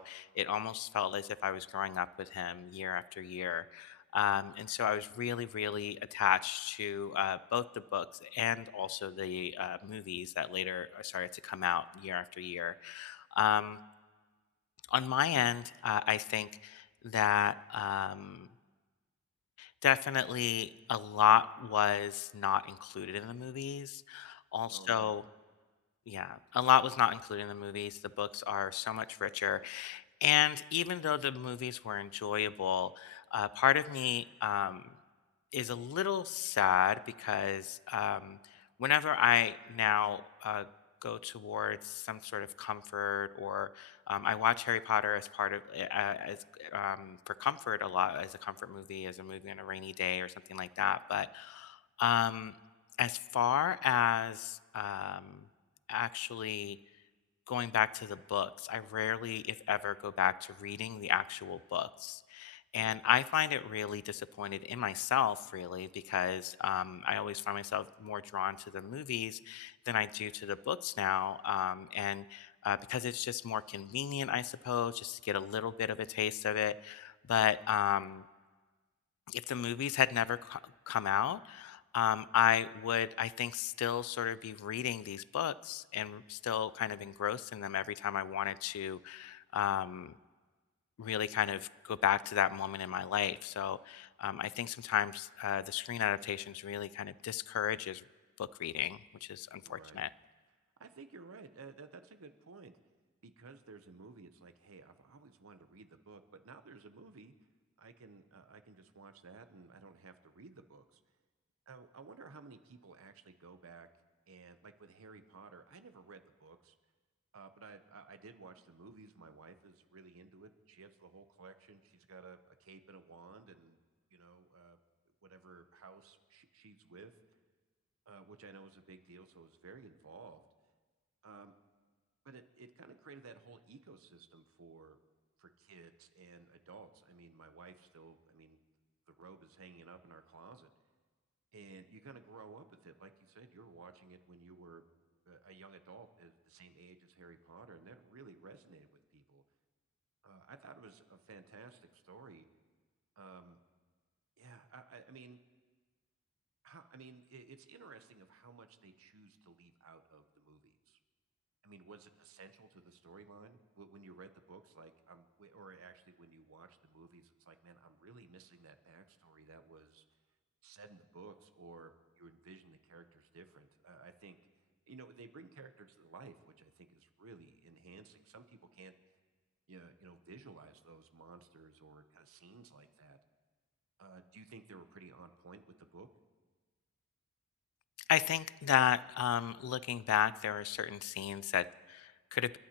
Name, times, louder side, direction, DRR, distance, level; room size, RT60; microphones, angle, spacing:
voice 1, 0.0-13.8 14.9-18.5 19.6-25.2 26.1-34.8 35.5-38.4 38.8-40.7 41.0-52.5 53.0-55.4 55.9-56.8 57.5-78.2 79.3-80.6 80.9-90.1 91.0-98.0 98.4-100.1 188.1-192.6, left 10 dB, 90° left, 19 dB, 0.3 m, -33 dB
voice 2, 24.7-25.1 62.8-63.0 99.6-100.0 100.8-102.7 103.2-107.3 107.8-111.0 111.7-113.9 114.3-116.7 117.3-123.8 124.1-124.8 125.2-127.2 128.1-130.5 131.2-131.5 132.2-135.0 135.4-138.6 139.1-140.7 141.5-144.8 145.3-149.4 150.2-152.5 153.2-153.6 154.4-155.4 156.6-161.0 161.6-170.0 170.6-174.4 174.9-178.9 179.7-183.2 184.0-186.1, right 4 dB, 80° right, 9 dB, 0.8 m, -55 dB
30.0 x 11.5 x 2.9 m, 1.4 s
head